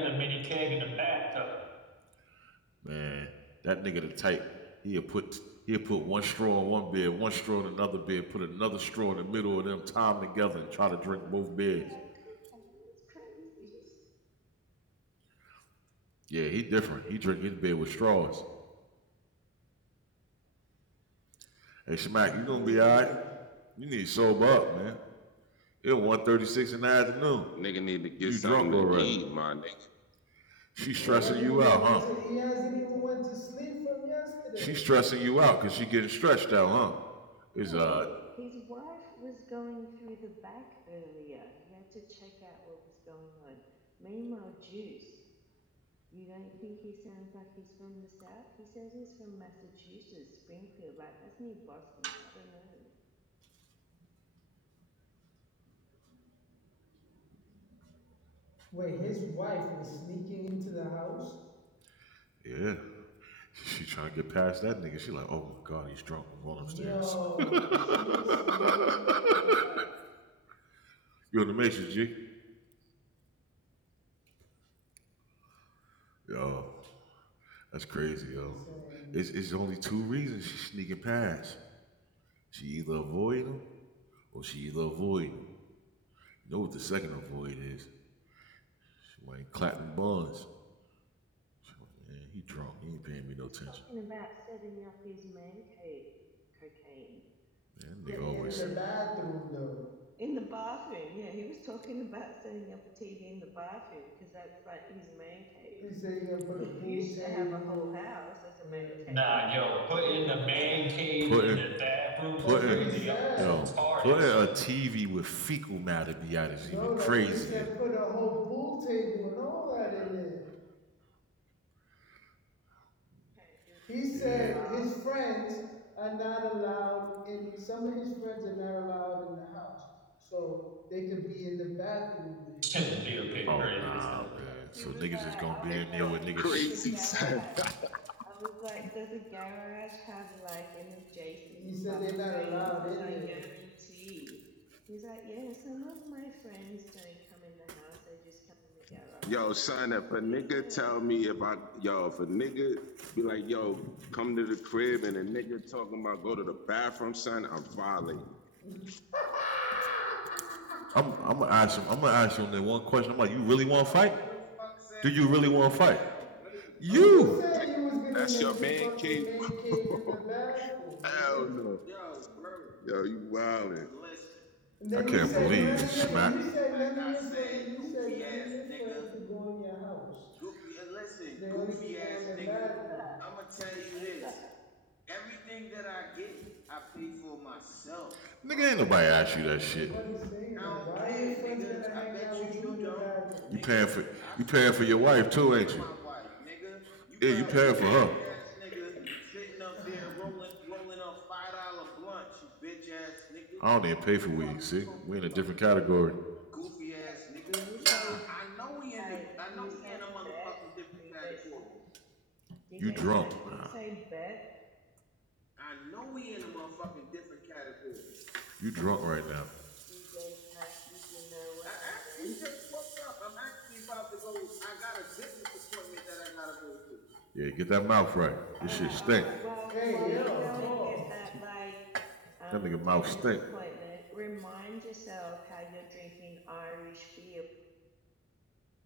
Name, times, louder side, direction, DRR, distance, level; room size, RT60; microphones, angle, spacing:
voice 1, 0.0-1.5 109.1-114.4 132.6-134.4, right 2 dB, 40° right, 1 dB, 6.3 m, -32 dB
voice 2, 2.8-3.3 3.6-4.4 4.8-5.2 5.7-11.8 16.3-18.4 21.9-23.1 23.8-25.0 25.8-27.4 28.2-29.1 30.8-32.0 34.6-36.9 37.6-38.0 52.0-52.2 62.6-62.7 63.6-67.0 67.5-69.9 71.3-72.1 76.3-76.6 77.7-78.5 79.1-81.5 82.5-83.6 84.3-85.3 86.5-87.8 89.3-90.3 92.5-93.5 97.8-98.4 111.3-111.6 112.5-112.8 113.4-113.7 114.0-116.8 117.1-117.3 133.5-135.2 135.4-136.2 136.5-136.6 160.9-164.1 165.0-166.0 166.8-167.3 175.1-176.3 188.4-189.9 193.6-194.0 194.5-195.8 197.2-198.1 203.6-206.1 207.8-208.0 212.8-213.2 218.6-219.4 227.3-228.3 228.7-229.2 232.5-233.4, right 3 dB, 75° right, 9 dB, 1.2 m, -28 dB
voice 3, 11.0-14.0 32.6-33.1 37.6-42.8 43.1-43.6 44.0-45.2 46.1-52.9 59.8-59.9 93.4-96.1 96.5-97.2 98.0-98.8 100.2-105.9 106.2-106.3 106.6-109.4 110.0-111.1 123.3-123.8 124.5-125.2 125.4-125.8 133.8-136.3 136.5-137.6 138.3-144.4 144.9-149.7 150.2-151.0 182.0-183.2 183.7-184.5 207.1-207.2 207.5-208.2 209.0-210.5 211.0-211.8 212.7-214.4 219.3-219.4 219.9-222.4 228.6-231.8 232.4-237.4, right 1 dB, 15° right, 0 dB, 2.3 m, -46 dB
voice 4, 22.1-23.2 31.1-34.8 58.7-61.3 66.4-69.8 78.1-79.1 98.1-99.8 105.8-108.0 108.6-109.0 112.4-113.6 116.6-120.5 123.9-125.6 126.0-129.8 130.3-130.6 130.9-133.0 141.4-143.5 158.6-158.8 159.1-160.8 166.8-171.5 174.8-180.3 181.4-183.2 189.7-193.7 197.5-198.0 199.1-200.1 229.7-231.1, left 1 dB, 40° left, 3 dB, 5.8 m, -35 dB
voice 5, 27.5-29.7 31.0-31.3 135.7-136.1 136.4-137.7 148.9-152.8 153.1-158.4 158.9-159.0 168.1-169.5 170.1-170.2 170.6-170.7 171.0-171.8 172.8-173.9, left 4 dB, 65° left, 13 dB, 0.7 m, -33 dB
voice 6, 163.7-167.6 171.9-172.8 173.9-174.4 175.0-179.1 180.3-182.7 183.2-184.4 185.1-188.7 190.5-193.1 193.4-199.0 199.2-203.7 204.4-205.5 206.5-211.7 215.6-218.1 221.6-225.5 225.7-227.0, equal, 10° left, 1 dB, 3.9 m, -45 dB
25.0 x 24.0 x 7.8 m, 1.3 s
head